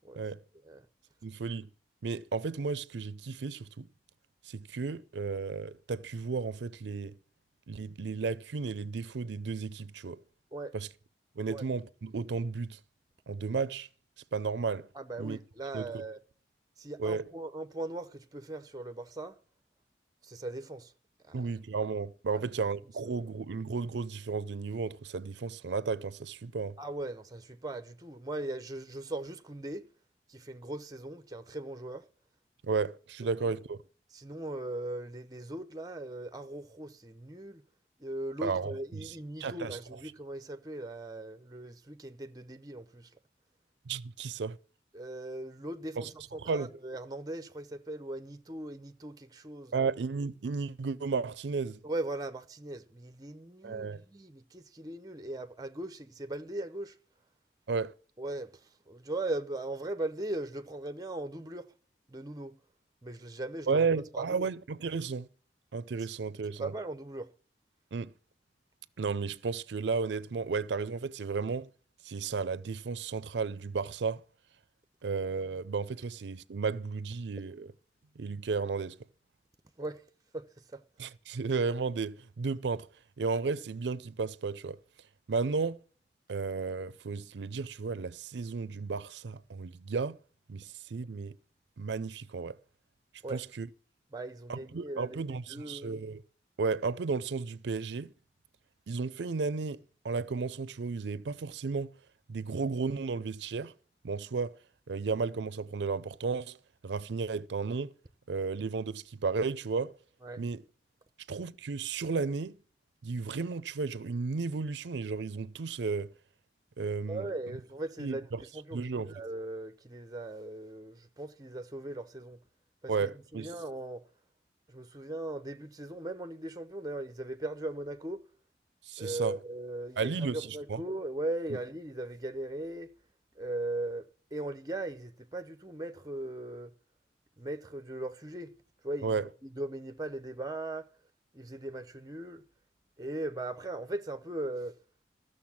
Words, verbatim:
Ouais, Ouais, c'est euh, c'est une folie. Mais en fait, moi, ce que j'ai kiffé surtout, c'est que tu as pu voir en fait les, les, les lacunes et les défauts des deux équipes, tu vois. ouais, Parce que ouais. honnêtement, prendre autant de buts en deux matchs, c'est pas normal. Ah bah Mais oui, d'un là, autre côté, euh, s'il y a un ouais, point, un point noir que tu peux faire sur le Barça, c'est sa défense. Ah, oui, clairement. Bah, en la fait, il y a un défense, gros, euh, gros, une grosse, grosse différence de niveau entre sa défense et son attaque, hein, ça se suit pas, hein. Ah ouais, non, ça ne suit pas du tout. Moi, il y a- je, je sors juste Koundé, qui fait une grosse saison, qui est un très bon joueur. Ouais, je suis d'accord avec toi. Sinon, euh, les, les autres, là, euh, Araujo, c'est nul. Euh, l'autre, euh, Alors, I- c'est Iñigo, là, j'ai oublié catastrophique. comment il s'appelait, là, le, celui qui a une tête de débile en plus, là. Qui ça? Euh, l'autre En défenseur central, central. euh, Hernandez, je crois qu'il s'appelle, ou Anito, Enito, quelque chose. Ah, Ini- Inigo Martinez. Ouais, voilà, Martinez. Mais il est nul, Ouais. lui. Mais qu'est-ce qu'il est nul. Et à, à gauche, c'est c'est Baldé à gauche? Ouais. Ouais, pff, tu vois, euh, bah, en vrai, Baldé, euh, je le prendrais bien en doublure de Nuno. Mais je, jamais je le remplace Ouais. par Ah Nuno. ouais, intéressant. Intéressant, C'est pas intéressant. mal en doublure. Hmm. Non, mais je pense que là, honnêtement, ouais, t'as raison. En fait, c'est vraiment, c'est ça, la défense centrale du Barça. Euh, bah, en fait, ouais, c'est c'est McBloody et, euh, et Lucas Hernandez, quoi. Ouais, c'est ça. C'est vraiment des deux peintres. Et en vrai, c'est bien qu'ils passent pas, tu vois. Maintenant, euh, faut se le dire, tu vois, la saison du Barça en Liga, mais c'est mais magnifique en vrai. Je Ouais. pense que Bah, ils ont un gagné peu, euh, un peu avec dans les le sens, deux. euh, ouais, un peu dans le sens du P S G. Ils ont fait une année en la commençant, tu vois, où ils n'avaient pas forcément des gros gros noms dans le vestiaire. Bon, soit euh, Yamal commence à prendre de l'importance, Rafinha est un nom, euh, Lewandowski pareil, tu vois. Ouais. Mais je trouve que sur l'année, il y a eu vraiment, tu vois, genre une évolution et genre ils ont tous euh, Ouais, euh, ouais, en fait, c'est la pris Ligue leur des style Champions de qui jeu en les a, fait. euh, qui les a euh, je pense qu'il les a sauvés leur saison. Parce que je me Ouais, mais souviens c- en, je me souviens en début de saison, même en Ligue des Champions, d'ailleurs, ils avaient perdu à Monaco. c'est Euh, ça. euh, ils À avaient Lille perdu à aussi, je crois. Monaco, ouais, et à Lille, ils avaient galéré. Euh, et en Liga, ils n'étaient pas du tout maîtres, euh, maîtres de leur sujet. Tu vois, ils, Ouais, ils dominaient pas les débats, ils faisaient des matchs nuls. Et bah après, en fait, c'est un peu. euh,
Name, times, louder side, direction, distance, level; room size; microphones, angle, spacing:
voice 1, 1.2-1.7 2.0-3.9 4.5-7.2 7.7-10.2 10.7-10.9 11.4-12.8 13.3-13.9 14.3-14.9 15.2-15.4 15.7-15.9 17.0-17.2 21.3-26.8 32.6-33.8 38.4-38.7 39.0-39.1 39.4-39.8 43.9-44.6 46.0-46.1 46.4-46.7 49.7-51.8 53.6-54.0 57.7-57.9 63.7-65.3 65.7-66.7 67.9-68.1 69.0-71.7 72.0-74.2 75.0-77.7 78.2-79.0 81.0-82.9 83.2-84.8 85.3-85.8 86.3-90.2 90.5-91.4 91.8-92.6 93.3-93.7 94.5-96.2 96.6-98.1 98.9-101.9 102.3-103.7 104.0-104.6 104.9-106.6 106.8-107.9 108.3-109.9 110.4-110.6 111.3-112.5 113.0-116.1 116.8-117.2 118.0-118.4 118.7-119.2 122.9-123.5 128.8-129.4 130.0-130.8 139.0-139.3, right 4 dB, 85° right, 0.5 m, -33 dB
voice 2, 14.9-16.2 16.8-19.4 20.2-20.9 21.2-21.5 22.3-22.5 23.0-23.2 26.8-29.8 30.3-32.1 33.2-33.3 34.1-37.6 38.0-43.1 44.9-49.9 51.8-57.0 58.2-61.7 62.1-62.6 63.0-63.9 64.1-64.5 66.6-67.3 77.4-77.5 79.8-80.0 80.3-80.8 93.2-93.4 94.1-96.1 110.2-110.4 117.1-122.4 122.8-124.0 124.7-128.2 129.0-132.9 133.4-136.7 137.4-138.5 138.8-140.9 141.3-142.4 143.0-144.8, right 2 dB, 20° right, 0.7 m, -39 dB
13.5 x 6.6 x 7.1 m
head